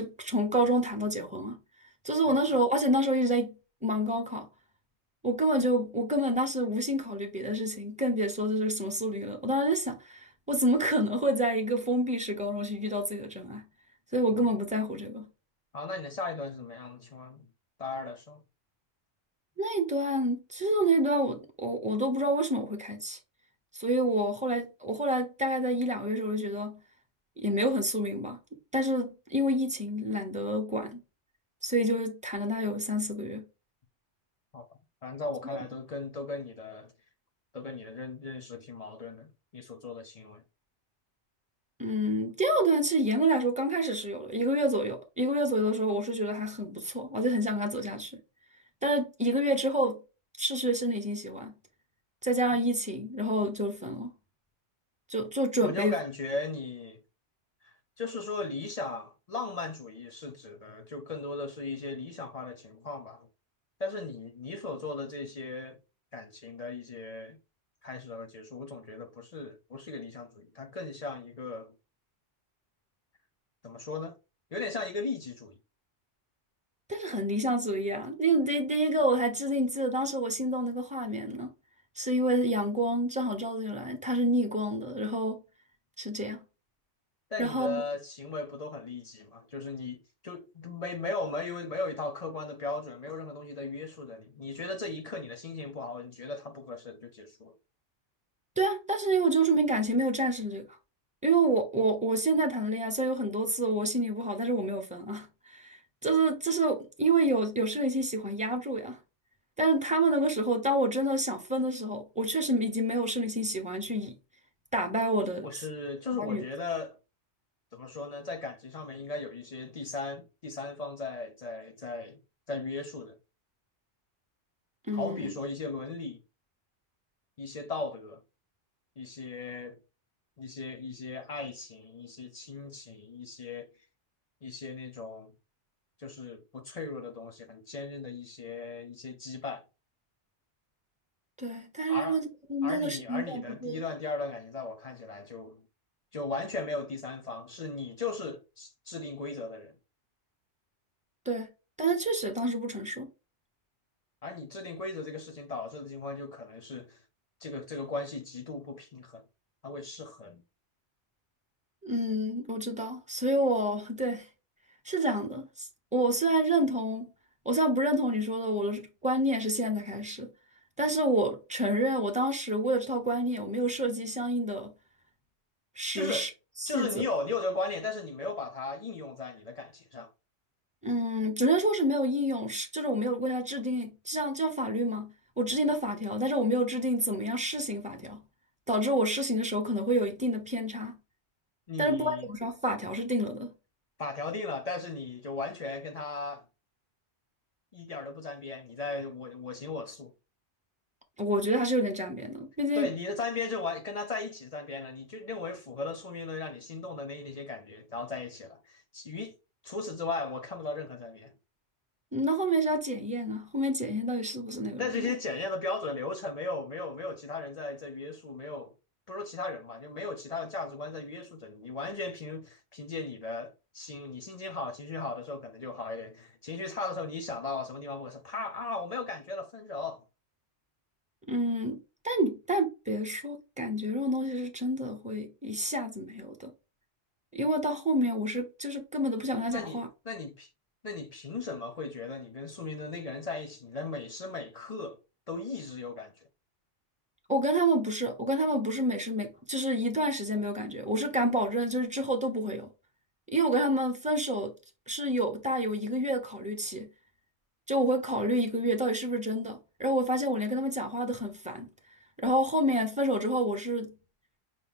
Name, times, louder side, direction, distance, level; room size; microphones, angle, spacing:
voice 1, 0.0-1.6 2.0-3.5 3.8-4.5 5.2-13.6 14.1-15.2 19.6-23.2 23.7-26.8 27.4-28.4 28.7-31.0 31.6-33.4 41.8-48.1 48.8-50.0 50.4-51.5 52.2-54.1 55.1-55.9 76.9-81.5 82.0-85.4 86.0-86.4 87.4-87.8 98.6-100.7 101.2-105.3 105.5-105.8 106.0-109.0 109.6-114.1 114.7-115.5 116.2-116.4 124.9-125.3 141.4-142.2 142.5-143.8 151.3-151.5 151.8-153.1 161.8-164.2 164.8-167.1 167.4-170.3 170.8-174.7 175.8-176.3 176.6-177.0 180.8-188.2 188.7-191.0 191.8-193.5 201.2-202.9 212.1-215.1 231.3-236.5 237.3-239.9 247.3-252.7 253.3-254.5 254.9-256.9 257.7-261.7 262.2-263.9, right 1 dB, 10° right, 0.6 m, -28 dB
voice 2, 15.7-17.5 17.8-18.4 34.5-34.7 35.0-36.9 37.5-40.4 55.6-57.0 57.6-63.3 63.8-65.8 66.1-67.4 67.8-71.7 73.6-74.2 74.5-75.6 87.3-97.5 115.4-117.0 117.7-122.2 122.5-123.2 124.9-126.2 127.4-128.2 129.0-129.8 130.4-133.7 134.4-135.3 136.0-139.6 141.9-142.2 142.6-145.7 146.1-149.8 154.2-157.0 157.4-159.2 159.6-160.4 175.9-176.3 176.7-180.1 191.7-192.3 194.0-196.4 197.7-200.1 202.7-209.3 209.6-211.3 214.8-218.7 219.1-230.0 239.5-240.5 240.8-245.0 245.3-246.1, left 3 dB, 45° left, 0.5 m, -37 dB
5.9 x 2.2 x 3.5 m
omnidirectional pair, 1.2 m